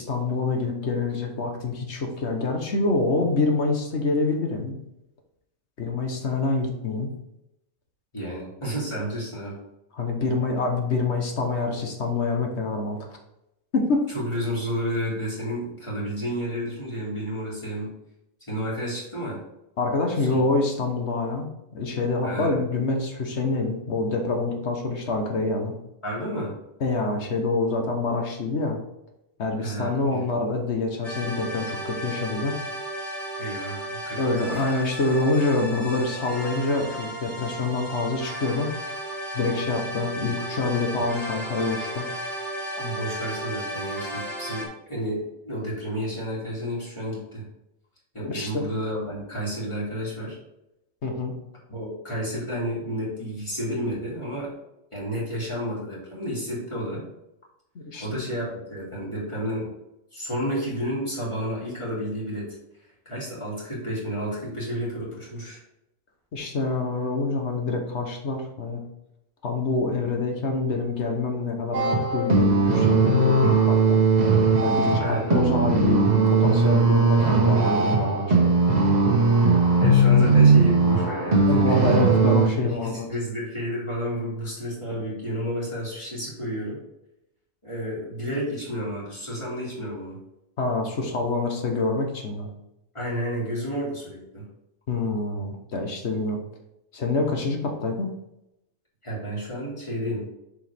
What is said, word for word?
İstanbul'a gidip gelebilecek vaktim hiç yok ya. Gerçi yok. bir Mayıs'ta gelebilirim. bir Mayıs'ta neden gitmeyeyim? Yani sen bilirsin abi. Hani bir May abi bir Mayıs'ta ama yarış İstanbul'a gelmek ne kadar mantıklı. Çok lüzumsuz olabilir de senin kalabileceğin yerleri düşünce hem benim orası hem senin o arkadaş çıktı mı? Arkadaşım Şey, yo İstanbul'da hala. Şeyde ha, hatta dün ben Hüseyin'leydim. O deprem olduktan sonra işte Ankara'ya geldim. harbi mi? E ya şeyde o zaten Maraşlıydı ya. Ha, Erbistan'da onlar da de geçen sene deprem çok kötü yaşadılar. eyvah, Öyle kötüymüş. aynen işte öyle olunca burada da bir sallayınca çok depresyondan fazla çıkıyordu. Direkt şey yaptı. İlk uçağı bile almış Ankara'ya uçtu. Ama boş versin zaten ya işte bizim hani o depremi yaşayan arkadaşların hepsi şu an gitti. Ya bizim İşte. burada da ben Kayseri'de arkadaş var. Hı hı. O Kayseri'de hani net hissedilmedi ama yani net yaşanmadı deprem de hissetti o da. O İşte. da şey yaptı zaten depremden sonraki günün sabahına ilk alabildiği bilet. Kaçtı? altı kırk beş bin. altı kırk beşe bilet alıp uçmuş. İşte ya öyle olunca hani direkt karşılar. Hani tam bu evredeyken benim gelmem ne kadar mantıklıydı. Düşünüyorum. Yani hiç Ha, hayatta olsa hani bir potansiyel bir mekan var. ya şu an zaten şeyi boş ver ya. Bu arada evet ben o şeyim ilk vardı. stresdir, şeydir falan bu, bu stres daha büyük. Yanıma mesela su şişesi koyuyorum. Ee, bilerek içmiyorum abi. Susasam da içmiyorum onu. Ha su sallanırsa görmek için mi? Aynen aynen gözüm orada sürekli. Hmm. Ya işte bilmiyorum. Senin ev kaçıncı kattaydın? Ya ben şu an şeydeyim.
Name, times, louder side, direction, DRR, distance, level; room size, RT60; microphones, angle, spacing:
voice 1, 0.0-4.8 5.8-7.1 9.9-13.0 13.7-14.1 19.8-25.7 26.8-28.8 29.4-32.5 34.2-38.7 39.3-42.0 48.2-48.7 51.0-51.3 57.7-58.1 66.3-68.8 69.4-74.0 74.6-78.5 81.5-83.1 90.6-92.5 94.9-96.4 96.9-98.1, left 3 dB, 60° left, 2 dB, 1.4 m, -26 dB
voice 2, 8.1-9.6 14.1-17.9 18.5-19.4 20.3-20.4 22.2-22.6 26.0-26.5 29.6-30.3 33.4-34.6 42.8-47.4 48.1-50.4 51.7-54.5 54.9-57.0 58.0-59.7 60.1-62.5 63.0-65.6 75.0-75.7 79.8-81.9 82.5-86.8 87.6-90.2 92.9-94.5 99.0-100.3, equal, 20° left, -6 dB, 2.7 m, -31 dB
sound 1, 31.0-44.7, equal, ahead, 1.8 m, -34 dB
sound 2, 71.7-82.5, right 3 dB, 35° right, 1.2 m, -19 dB
6.7 x 5.0 x 3.5 m, 0.86 s
omnidirectional pair, 1.4 m